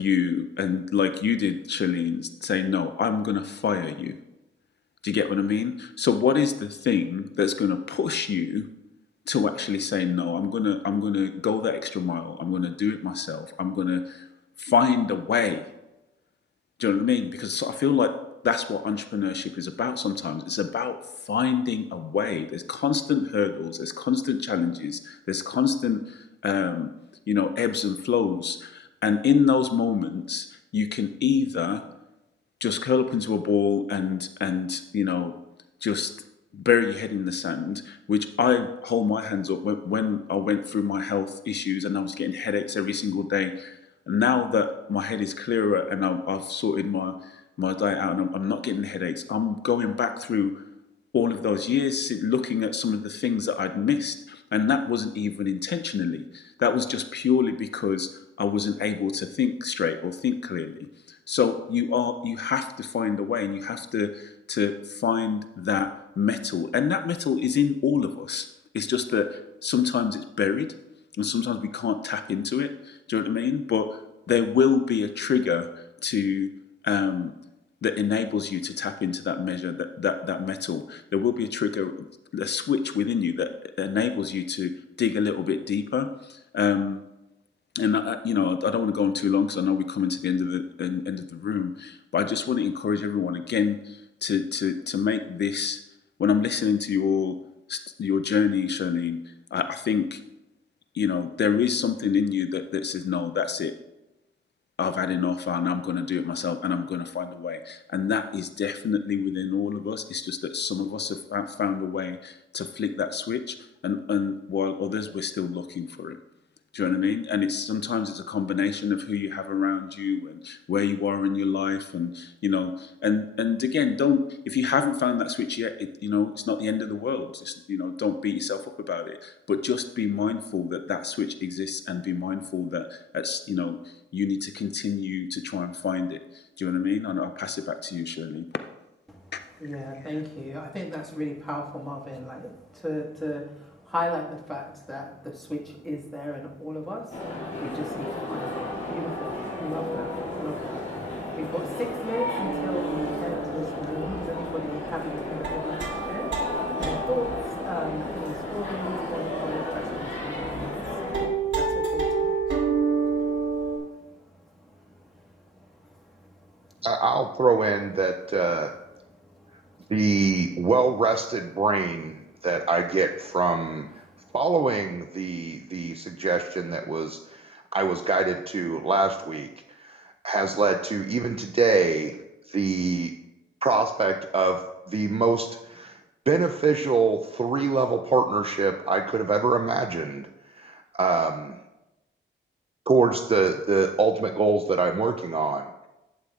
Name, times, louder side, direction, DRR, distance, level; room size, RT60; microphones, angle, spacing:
voice 1, 0.0-4.2 5.0-8.7 9.3-14.3 14.6-15.6 16.8-18.1 18.4-21.0 21.2-26.9 27.3-30.5 30.7-31.8 32.6-35.3 35.8-36.1 36.5-43.8 44.1-50.6 51.1-58.1 58.4-60.8 61.1-68.5 68.7-70.7 71.2-74.0 74.3-75.7 76.0-76.5 76.8-77.3 77.8-81.9 82.3-83.5 83.8-84.7 85.0-87.0 87.7-95.8 96.2-97.4 97.7-99.2 99.5-100.2 100.9-103.7 104.8-113.6 113.8-116.2 116.7-133.8 134.1-136.2 136.6-138.5 140.0-140.1, left 7 dB, 55° left, 10 dB, 0.4 m, -26 dB
voice 2, 139.6-162.4 163.2-163.8 164.5-166.3 169.3-169.9 174.1-174.3, left 1 dB, ahead, -3 dB, 1.6 m, -35 dB
sound 1, 147.1-161.3, left 2 dB, 35° left, 2.5 m, -33 dB
sound 2, 152.4-160.9 161.1-163.8, right 4 dB, 65° right, 2.7 m, -30 dB
voice 3, 166.8-168.7 169.9-173.9 174.3-179.5 179.8-182.2 182.5-183.1 183.6-184.6 184.9-186.0 186.3-190.3 190.6-191.6 192.9-195.7, right 3 dB, 30° right, 6 dB, 0.4 m, -24 dB
11.5 x 8.4 x 2.4 m, 0.96 s
wide cardioid pair, 135°, 20 cm